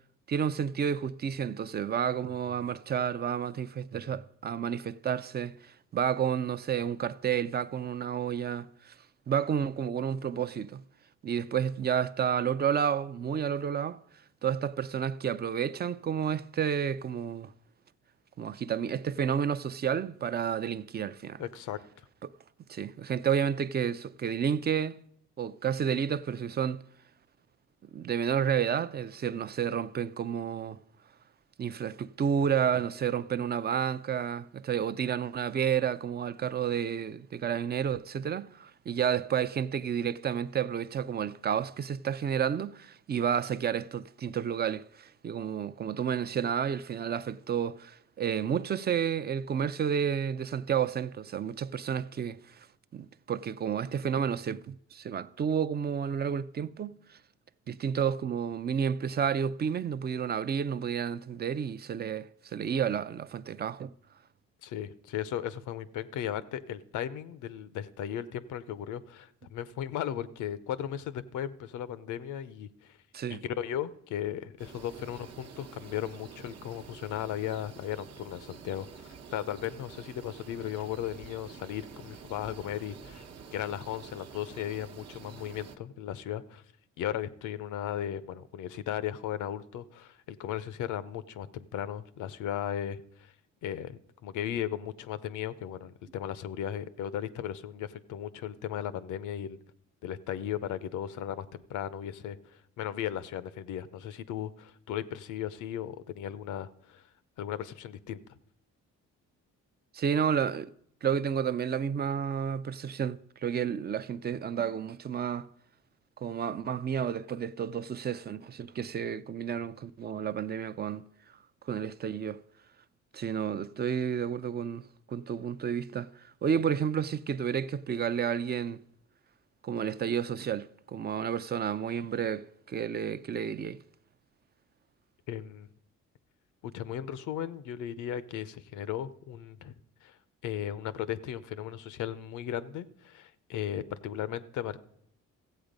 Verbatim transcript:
tiene un sentido de justicia, entonces va como a marchar, va a manifestar, a manifestarse, va con, no sé, un cartel, va con una olla, va como, como con un propósito. Y después ya está al otro lado, muy al otro lado, todas estas personas que aprovechan como este, como, como agitami- este fenómeno social para delinquir al final. Exacto. P- Sí, gente obviamente que, so- que delinque o que hace delitos, pero si son de menor gravedad, es decir, no se rompen como infraestructura, no sé, rompen una banca, ¿cachai? O tiran una piedra como al carro de, de carabineros, etcétera. Y ya después hay gente que directamente aprovecha como el caos que se está generando y va a saquear estos distintos locales. Y como, como tú mencionabas, y al final afectó eh, mucho ese, el comercio de, de Santiago Centro. O sea, muchas personas que, porque como este fenómeno se, se mantuvo como a lo largo del tiempo, distintos como mini empresarios, pymes, no pudieron abrir, no pudieron entender y se le, se le iba la, la fuente de trabajo. Sí, sí, eso, eso fue muy penca y aparte el timing del, del estallido, el tiempo en el que ocurrió, también fue muy malo porque cuatro meses después empezó la pandemia y, y Sí, creo yo que esos dos fenómenos juntos cambiaron mucho el cómo funcionaba la vida, la vida nocturna en Santiago. O sea, tal vez no sé si te pasó a ti, pero yo me acuerdo de niño salir con mis papás a comer y que eran las once, las doce y había mucho más movimiento en la ciudad. Y ahora que estoy en una edad de, bueno, universitaria, joven, adulto, el comercio cierra mucho más temprano, la ciudad es eh, como que vive con mucho más de miedo, que bueno, el tema de la seguridad es, es otra lista, pero según yo afectó mucho el tema de la pandemia y el, del estallido para que todo cerrara más temprano, hubiese menos vida en la ciudad, en definitiva. No sé si tú, tú lo has percibido así o tenías alguna, alguna percepción distinta. sí, no, la- creo que tengo también la misma percepción. Creo que el- la gente anda con mucho más, como más, más miedo después de estos dos sucesos, en especial que se combinaron con- como la pandemia con, con el estallido. Sí, no, estoy de acuerdo con, con tu punto de vista. Oye, por ejemplo, si es que tuvierais que explicarle a alguien como el estallido social, como a una persona muy en breve, ¿qué le, qué le diríais? Em, Pucha, muy en resumen, yo le diría que se generó un, eh, una protesta y un fenómeno social muy grande, eh, particularmente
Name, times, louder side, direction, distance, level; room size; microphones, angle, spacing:
voice 1, 0.3-8.9 9.3-10.8 11.2-14.0 14.4-17.5 18.4-21.4 22.2-22.3 22.7-25.0 25.4-26.8 27.9-30.8 31.6-52.7 52.9-57.2 57.7-63.9 73.1-73.4 109.9-110.7 111.0-115.5 116.2-121.1 121.6-122.4 123.1-124.8 125.1-128.8 129.6-133.8, right 8 dB, 35° right, 0.4 m, -31 dB
voice 2, 21.4-21.8 64.6-73.0 73.3-83.2 83.5-86.6 87.0-93.3 93.6-99.6 100.0-107.0 107.4-108.2 135.3-135.7 136.6-139.7 140.0-140.2 140.4-144.8, left 10 dB, 85° left, 0.7 m, -36 dB
sound 1, 74.6-85.8, right 6 dB, 55° right, 1.0 m, -48 dB
14.5 x 8.0 x 5.2 m
cardioid pair, 90°, 30 cm